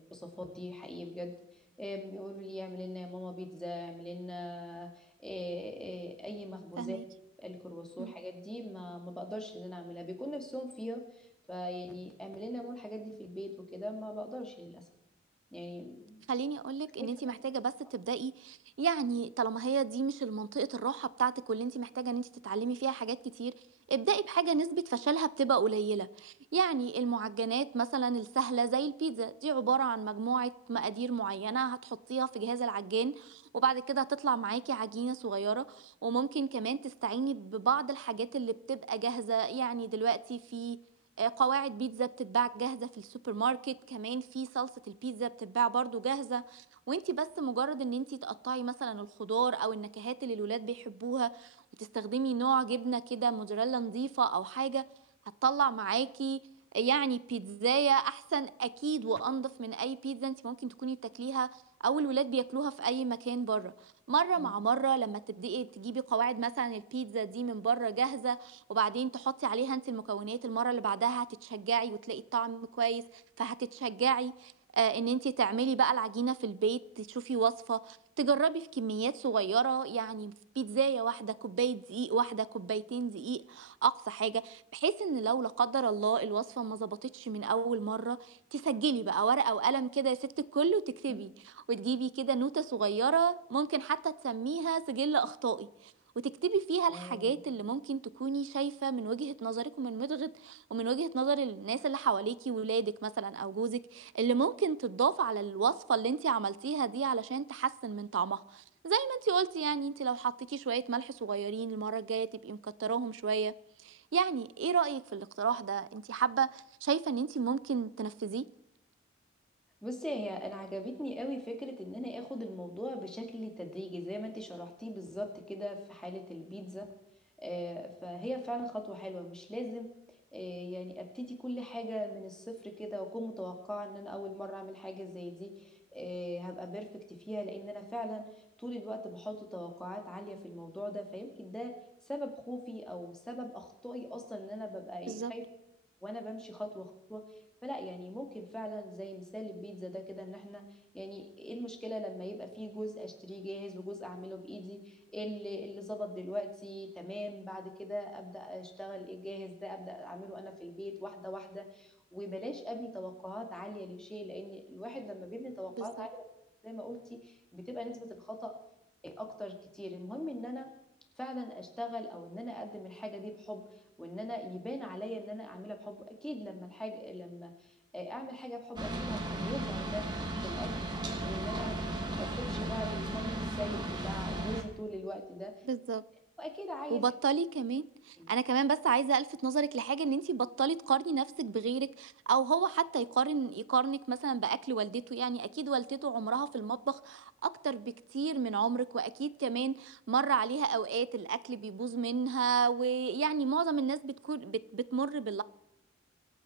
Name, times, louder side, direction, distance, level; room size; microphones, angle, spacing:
voice 1, 0.0-1.3 1.8-7.0 7.4-14.8 15.5-16.2 17.0-17.4 64.4-64.5 91.1-91.2 96.9-97.4 119.8-126.8 127.4-129.9 130.3-138.2 138.6-141.8 142.1-145.4 146.0-147.2 147.6-150.6 150.9-166.2 166.6-168.5 169.0-170.7 171.2-177.5 177.9-180.1 180.4-180.9 181.2-185.5 186.4-187.0 188.2-188.3, equal, 5° left, 2.1 m, -41 dB
voice 2, 16.3-23.5 23.9-35.6 36.0-40.8 41.2-51.3 51.8-54.8 55.4-56.4 56.7-61.5 61.8-63.7 64.1-73.0 73.4-88.2 88.5-91.3 91.7-95.7 96.2-113.5 113.8-118.4 145.1-145.3 165.8-166.1 185.7-186.0 186.9-205.4, right 6 dB, 85° right, 0.5 m, -31 dB
sound 1, 178.8-184.6, right 1 dB, 25° right, 1.5 m, -36 dB
24.5 x 9.2 x 4.4 m
head